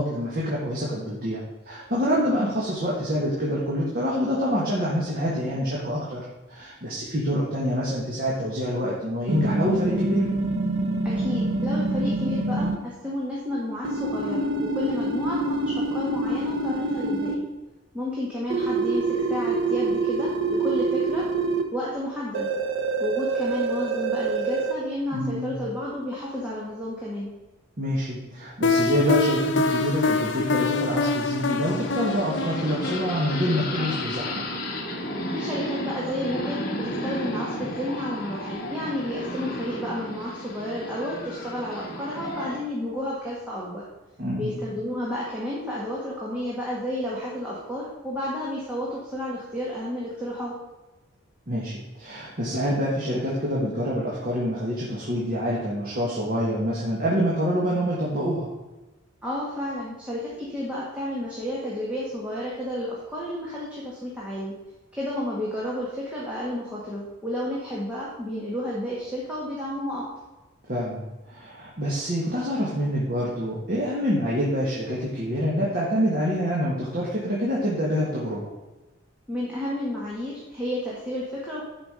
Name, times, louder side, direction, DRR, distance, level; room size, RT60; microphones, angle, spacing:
voice 1, 0.0-6.2 6.5-10.2 25.1-25.5 27.8-34.4 44.2-44.5 51.5-58.5 70.7-71.0 71.3-78.5, equal, 50° right, -5 dB, 1.7 m, -26 dB
sound 1, 9.3-12.8 13.8-17.4 18.5-21.6 22.3-24.7, right 3 dB, 80° right, 1.1 m, -26 dB
voice 2, 11.0-17.4 17.9-21.3 21.7-22.5 23.0-27.3 35.3-43.8 44.4-50.6 59.2-64.5 64.9-70.1 79.3-81.7, left 1 dB, 5° right, -7 dB, 1.8 m, -31 dB
sound 2, 28.6-35.4, left 4 dB, 65° left, 0.8 m, -26 dB
sound 3, 31.6-42.6, equal, 45° left, 1.5 m, -33 dB
11.0 x 5.0 x 5.0 m, 1.1 s
head